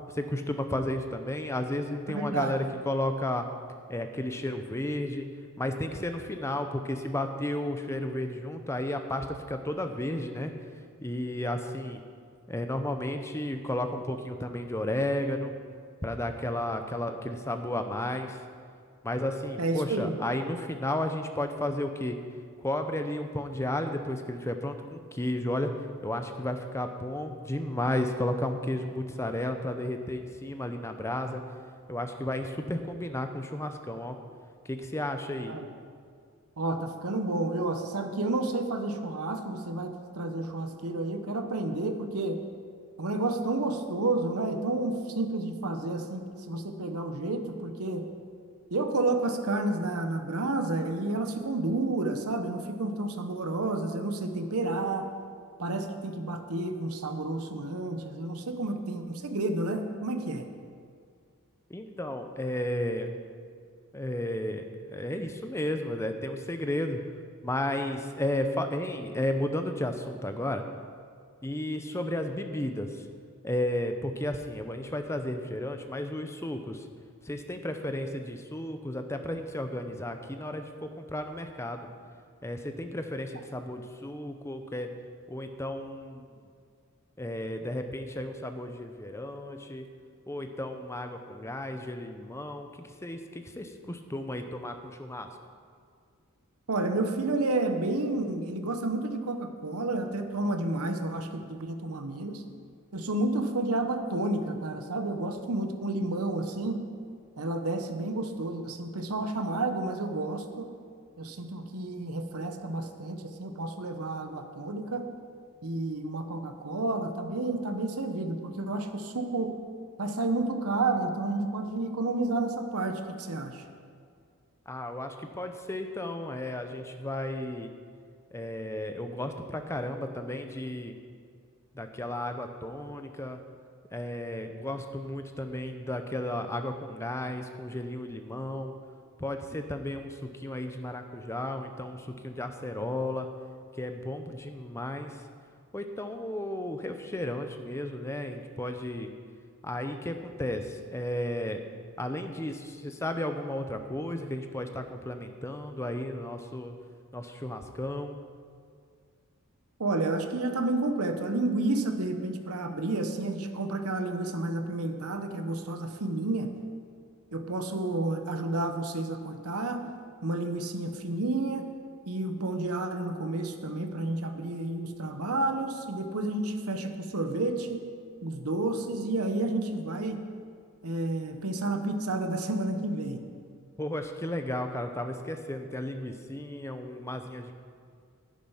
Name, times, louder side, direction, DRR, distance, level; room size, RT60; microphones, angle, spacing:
voice 1, 0.1-3.5 3.9-5.3 5.6-10.5 11.0-12.0 12.5-15.5 16.0-18.4 19.0-22.2 22.6-25.7 26.0-31.4 31.9-34.2 34.7-35.6 61.7-63.1 63.9-67.0 67.4-70.6 71.4-72.9 73.4-76.9 77.2-81.9 82.4-84.9 85.3-86.3 87.2-89.9 90.3-92.7 93.0-95.3 124.7-127.7 128.3-130.9 131.7-133.4 133.9-138.7 139.2-143.3 143.8-145.2 145.7-149.1 149.6-151.6 152.0-156.7 157.1-158.2 183.8-187.5, left 1 dB, 10° left, 7 dB, 0.6 m, -33 dB
voice 2, 2.1-2.5 19.6-20.2 35.5-35.7 36.6-42.4 43.0-48.1 48.7-55.1 55.6-60.5 96.7-102.4 102.9-106.8 107.4-110.7 111.2-115.1 115.6-119.5 120.0-123.6 159.8-166.5 167.3-169.8 170.2-171.7 172.1-177.8 178.2-180.2 180.8-183.2, right 2 dB, 75° right, 7 dB, 1.0 m, -30 dB
10.5 x 9.9 x 5.7 m, 2.1 s
head